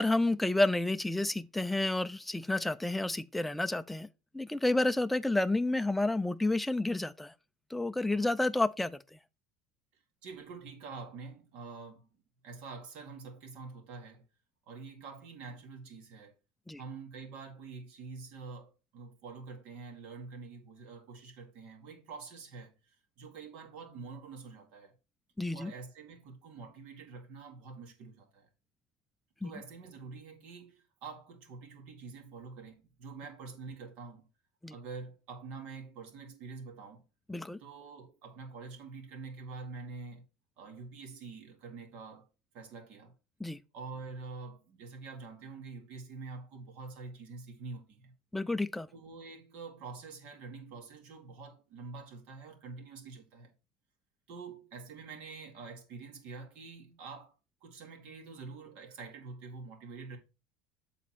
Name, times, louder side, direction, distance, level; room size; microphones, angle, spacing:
voice 1, 0.0-4.1 4.3-7.3 7.7-8.9 16.7-16.8 25.4-25.7 29.4-29.5 34.6-34.7 37.3-37.6 43.4-43.6 48.3-48.9, left 2 dB, 5° left, 0.3 m, -30 dB
voice 2, 10.2-12.1 12.4-14.2 14.7-16.3 16.8-25.0 25.5-28.5 29.4-34.3 34.7-37.0 37.6-40.2 40.6-42.3 42.5-43.1 43.7-48.1 48.9-53.5 54.3-57.4 57.6-60.2, right 4 dB, 60° right, 2.0 m, -46 dB
7.1 x 4.2 x 4.3 m
supercardioid pair, 125°, 2 cm